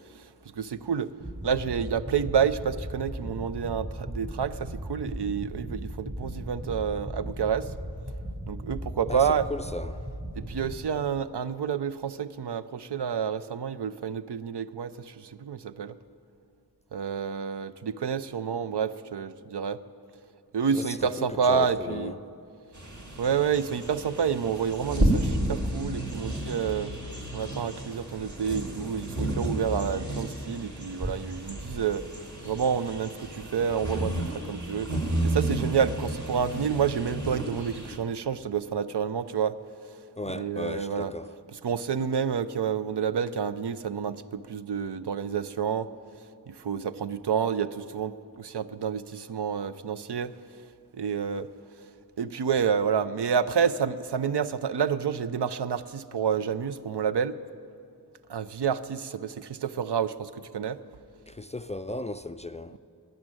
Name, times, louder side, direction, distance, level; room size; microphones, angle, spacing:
voice 1, 0.1-1.1 1.4-7.7 8.5-9.5 10.4-16.0 16.9-19.8 20.5-22.1 23.2-26.9 27.3-32.1 32.4-34.9 35.2-39.6 40.3-41.1 41.5-45.9 46.5-50.3 50.9-51.5 52.2-57.4 58.3-60.8 62.7-62.8, right 7 dB, 80° right, 0.6 m, -29 dB
sound 1, 1.2-10.8, equal, 25° right, 3.2 m, -37 dB
voice 2, 9.1-10.0 20.7-22.2 40.2-41.3 61.3-62.8, left 2 dB, 20° left, 0.3 m, -36 dB
sound 2, 22.7-38.0, right 1 dB, 45° right, 2.1 m, -32 dB
12.5 x 10.5 x 8.9 m
wide cardioid pair, 50°, 40 cm